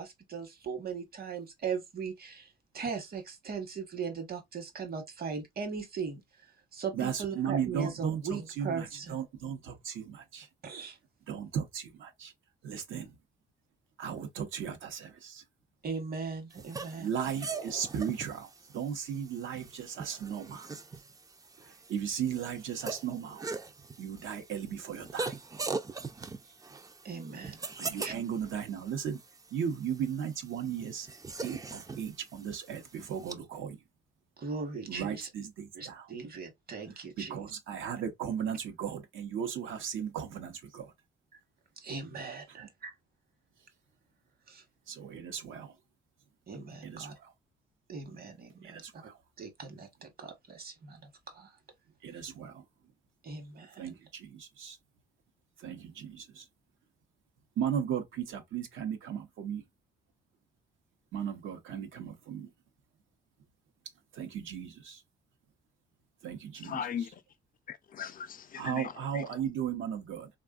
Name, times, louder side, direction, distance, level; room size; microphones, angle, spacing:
voice 1, 0.0-2.5 2.7-6.2 6.7-9.2 10.6-11.0 15.8-17.1 27.0-27.6 28.0-28.1 34.4-35.3 35.7-37.4 41.8-42.9 44.5-44.6 46.5-47.1 47.9-48.8 49.4-51.5 53.2-53.9, right 5 dB, 50° right, 1.1 m, -39 dB
voice 2, 6.9-10.5 11.3-12.3 12.6-13.1 14.0-15.4 17.0-20.7 21.9-23.4 24.0-25.3 27.8-29.2 29.5-31.1 31.4-33.8 34.9-36.1 37.2-40.9 42.6-42.7 44.9-45.7 46.8-47.3 48.6-49.1 52.0-52.6 53.8-54.8 55.6-56.4 57.6-59.6 61.1-62.5 64.1-65.0 66.2-66.8 68.6-70.3, right 8 dB, 80° right, 0.9 m, -36 dB
sound 1, 16.5-33.3, right 3 dB, 20° right, 0.4 m, -42 dB
voice 3, 66.6-67.2 67.7-69.4, left 7 dB, 45° left, 0.4 m, -39 dB
3.4 x 2.4 x 2.3 m
cardioid pair, 90°, 20 cm